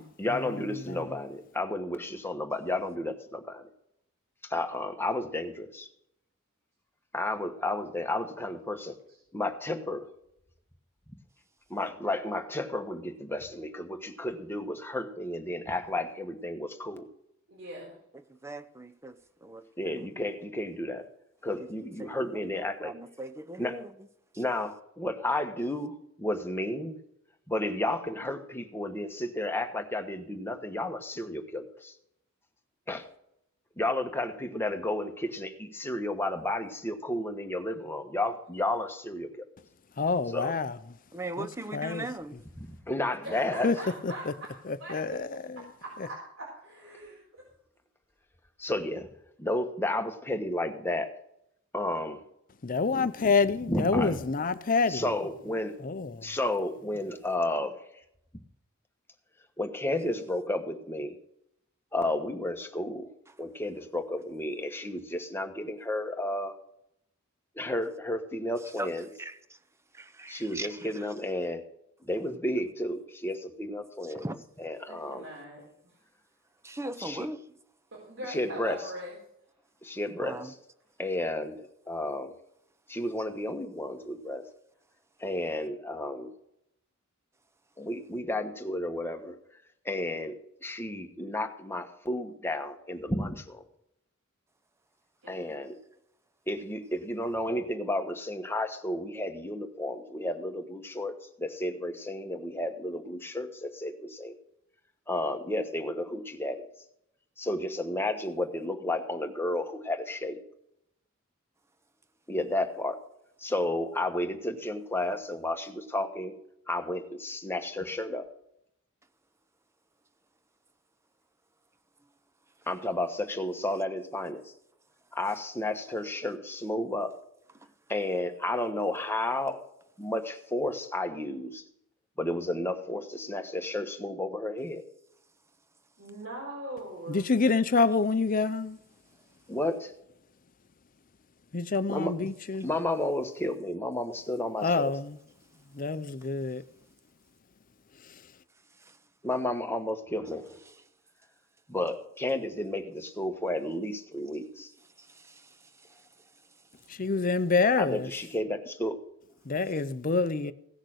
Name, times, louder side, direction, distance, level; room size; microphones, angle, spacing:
voice 1, 0.2-3.7 4.4-5.9 7.1-8.9 9.3-10.1 11.7-17.0 19.8-21.0 21.4-22.9 23.6-23.8 24.4-27.0 27.5-31.9 32.9-33.1 33.8-39.4 40.3-40.6 42.9-43.7 48.6-49.1 49.4-51.1 51.7-52.2 53.7-54.3 54.9-55.9 56.2-57.8 59.6-61.2 61.9-63.1 63.4-66.6 67.6-69.1 70.3-71.6 72.0-74.2 74.6-75.3 77.0-77.3 78.3-78.8 79.8-80.4 81.0-82.4 82.9-84.5 85.2-86.3 87.8-89.4 89.8-93.6 95.3-95.8 96.5-104.4 105.1-106.7 107.4-110.4 112.3-113.0 113.4-116.3 116.7-118.3 122.7-124.5 125.1-127.1 127.9-129.6 130.0-131.6 132.2-134.8 139.5-139.9 141.9-142.1 142.6-144.9 149.2-150.6 151.7-154.7 157.8-158.9, left 1 dB, 10° left, 1.2 m, -32 dB
voice 2, 17.5-18.0 43.2-44.2 44.8-45.2 45.8-47.2 74.9-76.0 77.9-79.2 95.2-95.5 136.0-137.3, right 1 dB, 80° right, 4.1 m, -41 dB
voice 3, 18.1-20.1 21.6-24.0 24.3-24.4 41.1-42.4 63.3-63.4 68.6-68.9 69.2-69.6 69.9-71.1 74.0-74.4 76.6-77.4 80.2-80.5 127.5-127.7 144.6-144.7 146.2-146.3 148.7-149.0 150.7-150.8 155.0-156.7, right 2 dB, 15° right, 0.8 m, -41 dB
voice 4, 40.0-40.8 41.4-41.5 41.7-42.0 43.6-43.7 44.0-44.1 44.9-45.3 52.6-55.0 55.8-56.2 137.1-138.8 141.5-142.7 144.6-145.2 145.7-146.6 157.0-158.1 159.5-160.5, left 4 dB, 40° left, 0.6 m, -27 dB
16.5 x 6.6 x 6.4 m
head